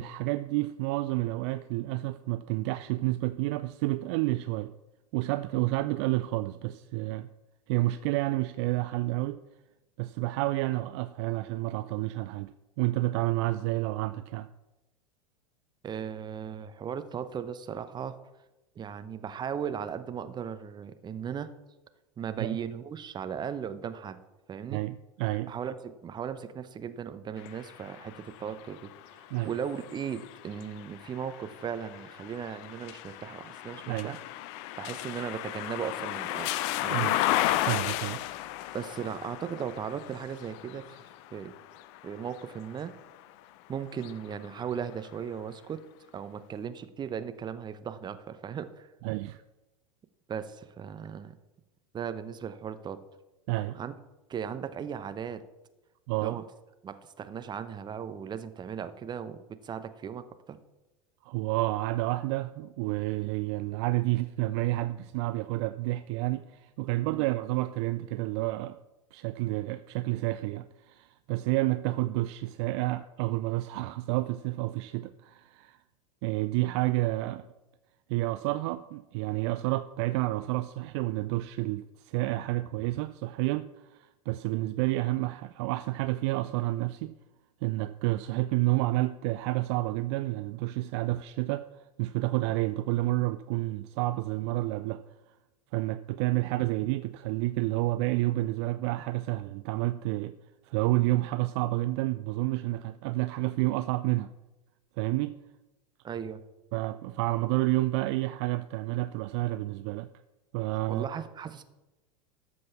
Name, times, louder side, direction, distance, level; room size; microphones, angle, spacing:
voice 1, 0.0-4.7 5.1-7.3 7.7-9.4 10.0-14.5 22.4-22.6 24.7-25.5 29.3-29.5 33.9-34.1 36.9-37.2 37.7-38.2 49.0-49.4 53.5-53.8 56.1-56.4 61.2-68.8 69.1-75.8 76.2-77.5 78.1-87.1 87.6-95.0 95.7-100.4 100.6-104.3 105.0-105.3 106.7-110.1 110.5-111.1, right 18 dB, 45° right, 0.4 m, -30 dB
voice 2, 15.8-18.2 18.7-21.5 22.2-24.2 24.5-24.8 25.5-34.2 34.8-36.5 36.8-37.1 38.7-41.5 42.0-42.9 43.7-45.8 46.1-48.9 50.3-51.4 51.9-53.0 53.8-53.9 54.3-55.4 56.2-56.4 56.8-60.6 67.1-67.2 106.0-106.4 110.9-111.6, right 7 dB, 20° right, 0.9 m, -37 dB
sound 1, 27.4-43.3 43.9-45.1, left 14 dB, 45° left, 0.6 m, -35 dB
13.0 x 5.4 x 7.0 m
figure-of-eight pair, 90°, 20 cm